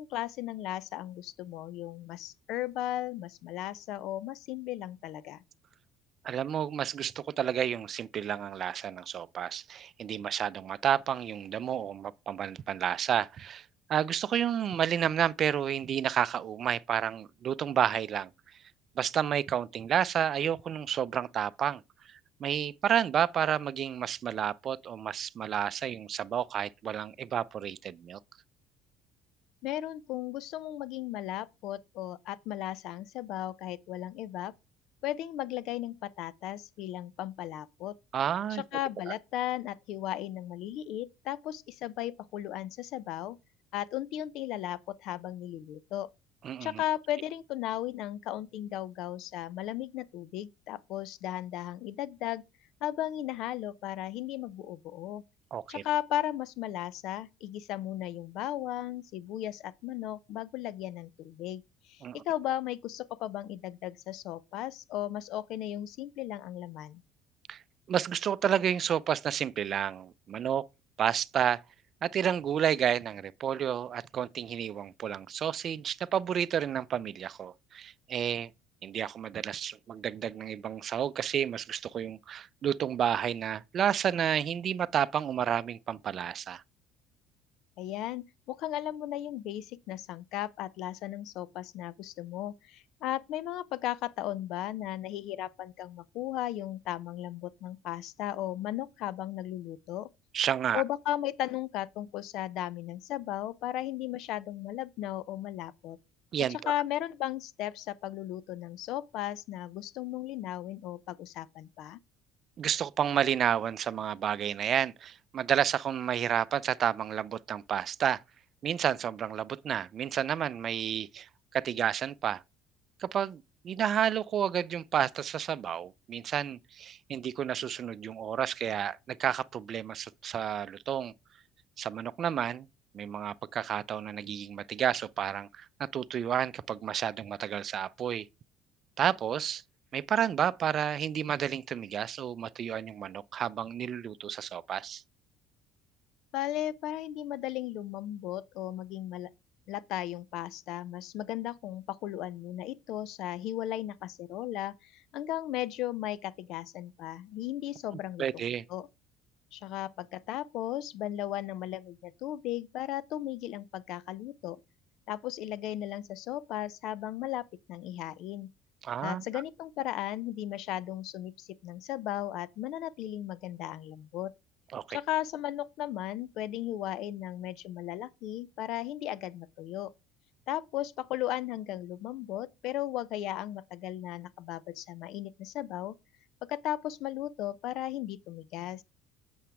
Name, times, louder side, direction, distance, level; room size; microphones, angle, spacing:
voice 1, 0.0-5.4 29.6-34.5 35.0-38.0 38.5-43.4 43.7-46.1 46.6-52.4 52.8-55.2 55.7-61.6 61.9-67.0 87.8-100.1 100.7-106.0 106.5-112.0 146.3-149.3 149.7-158.4 158.7-158.9 159.5-164.6 165.1-168.5 169.0-174.3 174.9-179.9 180.5-186.0 186.5-188.8, left 13 dB, 65° left, 0.6 m, -36 dB
voice 2, 6.2-13.6 13.9-18.3 19.0-21.8 22.4-28.2 38.1-38.6 46.4-46.8 55.5-55.8 62.0-62.2 67.5-67.6 67.9-70.6 71.0-71.6 72.0-78.5 78.8-86.6 100.3-100.8 106.3-106.7 112.6-118.2 118.6-122.4 123.0-131.1 131.8-132.7 132.9-138.3 139.0-139.6 139.9-145.0 158.2-158.6 168.8-169.2 174.7-175.0, right 9 dB, 50° right, 0.5 m, -31 dB
8.4 x 7.2 x 3.5 m
hypercardioid pair, 65°, 0 cm